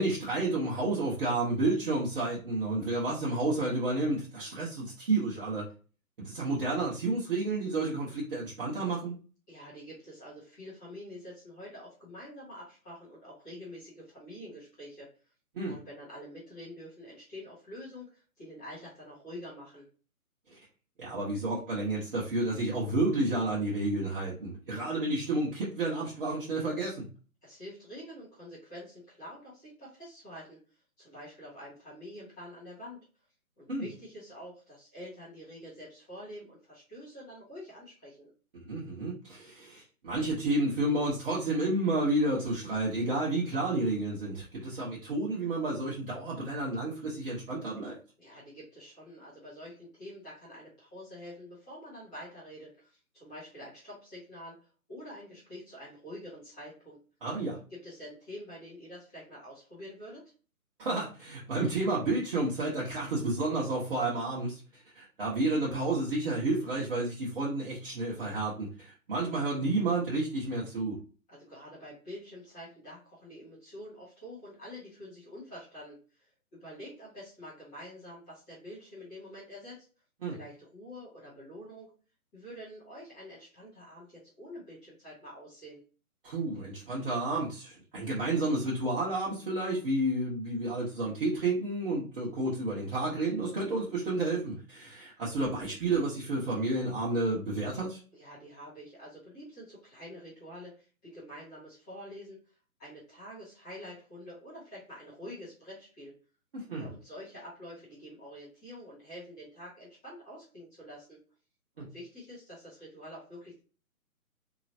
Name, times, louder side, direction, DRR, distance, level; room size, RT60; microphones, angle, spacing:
voice 1, 0.0-5.7 6.2-9.2 15.5-15.7 20.5-20.6 21.0-27.1 33.7-33.9 38.5-48.0 57.2-57.6 60.8-64.6 64.9-71.0 80.2-80.4 86.2-98.0 106.5-106.9 111.8-111.9, right 2 dB, 40° right, -6 dB, 1.2 m, -31 dB
voice 2, 9.5-15.1 15.7-19.9 27.4-30.6 31.0-33.0 33.6-38.3 48.2-54.5 54.9-57.0 57.7-60.2 71.3-79.8 80.3-81.9 82.3-85.8 98.1-102.4 102.8-106.1 106.8-111.2 111.8-113.6, equal, 5° left, -13 dB, 0.6 m, -47 dB
3.8 x 3.0 x 2.7 m, 0.36 s
figure-of-eight pair, 140°, 44 cm